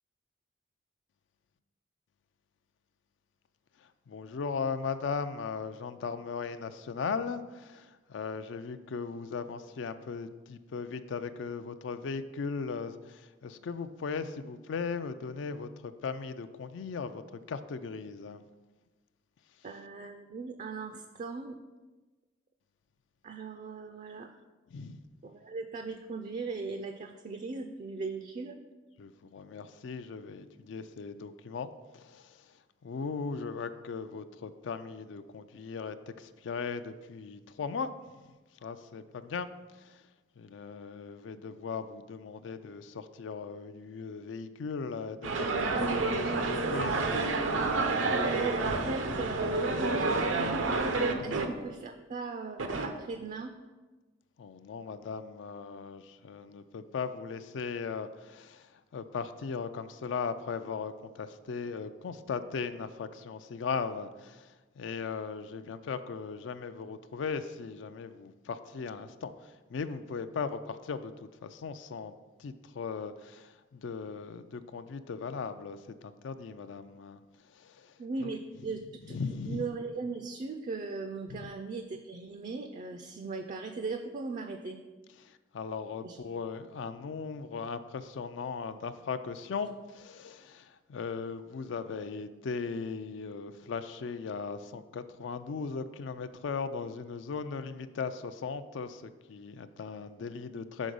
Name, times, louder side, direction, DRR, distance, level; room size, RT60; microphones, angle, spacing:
voice 1, 4.1-18.4 24.7-25.0 29.0-31.7 31.9-32.4 32.8-37.9 38.6-39.5 39.8-40.0 40.4-47.4 47.9-48.1 51.2-51.4 54.4-71.1 71.4-72.1 72.4-77.2 77.5-77.9 79.1-79.6 81.3-81.5 85.2-100.9, left 5 dB, 70° left, 11 dB, 0.4 m, -38 dB
voice 2, 19.6-21.6 23.2-24.3 25.2-28.6 48.3-53.5 78.0-79.2 79.4-84.8 86.0-86.2, right 4 dB, 40° right, 6 dB, 0.3 m, -38 dB
sound 1, 45.2-51.5 52.6-52.9, right 3 dB, 90° right, 0.6 m, -29 dB
6.3 x 3.9 x 5.2 m, 1.2 s
head